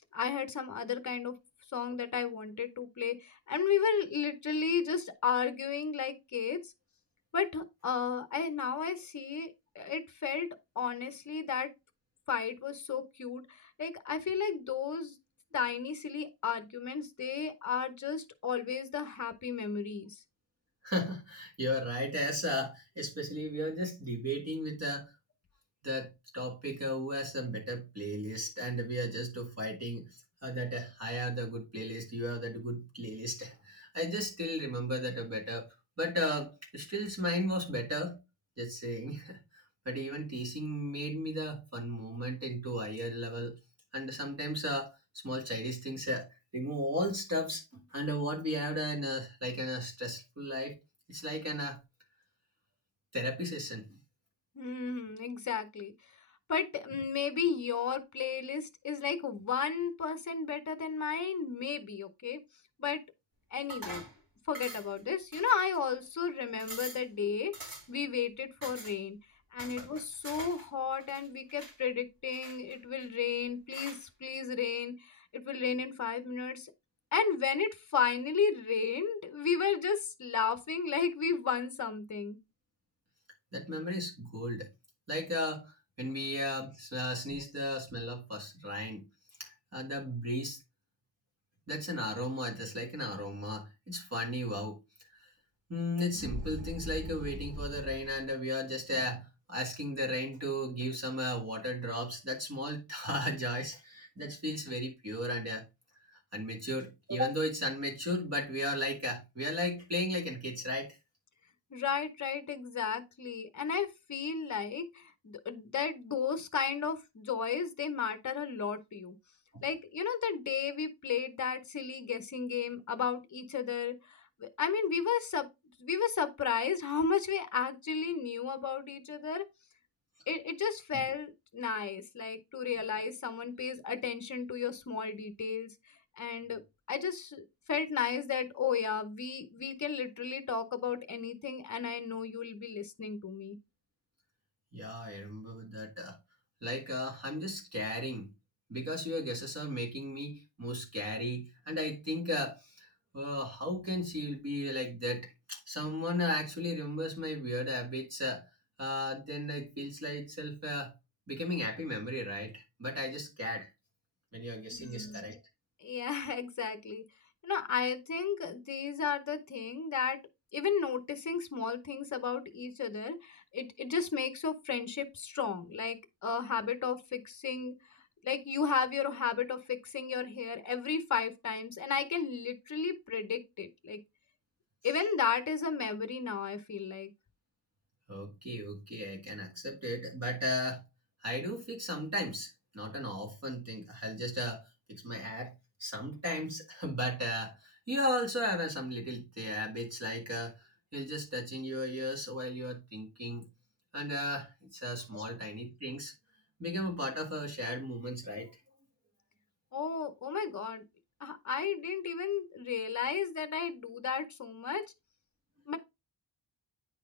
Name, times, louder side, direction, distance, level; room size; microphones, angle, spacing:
voice 1, 0.1-1.3 1.7-6.7 7.3-10.5 10.8-11.7 12.3-15.1 15.5-20.2 54.5-55.9 56.5-62.4 62.8-63.0 63.5-64.0 64.5-67.6 67.9-69.2 69.5-76.7 77.1-82.4 111.7-119.1 119.6-125.5 125.8-129.5 130.3-135.7 136.2-136.6 136.9-143.6 164.7-165.2 165.8-167.0 167.4-170.2 170.5-177.8 178.2-184.0 184.8-187.1 205.1-205.2 209.7-210.8 211.2-214.8 215.7-215.8, left 6 dB, 40° left, 0.8 m, -33 dB
voice 2, 20.8-25.1 25.8-38.2 38.6-43.6 43.9-46.3 46.5-50.8 51.1-51.8 53.1-53.9 83.5-84.7 85.1-89.1 89.4-90.6 91.7-94.8 95.7-105.7 106.1-111.0 119.5-119.6 144.7-146.2 146.6-148.3 148.7-152.9 153.1-158.4 158.8-160.9 161.3-163.7 164.3-165.4 188.1-190.8 191.2-194.6 194.9-195.5 195.8-203.5 203.9-206.1 206.6-208.5, equal, 35° right, 1.8 m, -35 dB
sound 1, 63.7-64.2 64.5-65.0 65.3-65.9 66.3-66.4 66.6-67.1 67.5-68.0 68.6-69.0 69.6-70.7 70.9-71.8 72.3-73.0 73.7-74.0, right 2 dB, 50° right, 2.9 m, -45 dB
sound 2, 96.1-98.3, equal, 80° right, 2.7 m, -40 dB
9.3 x 4.2 x 3.6 m
wide cardioid pair, 170°, 45 cm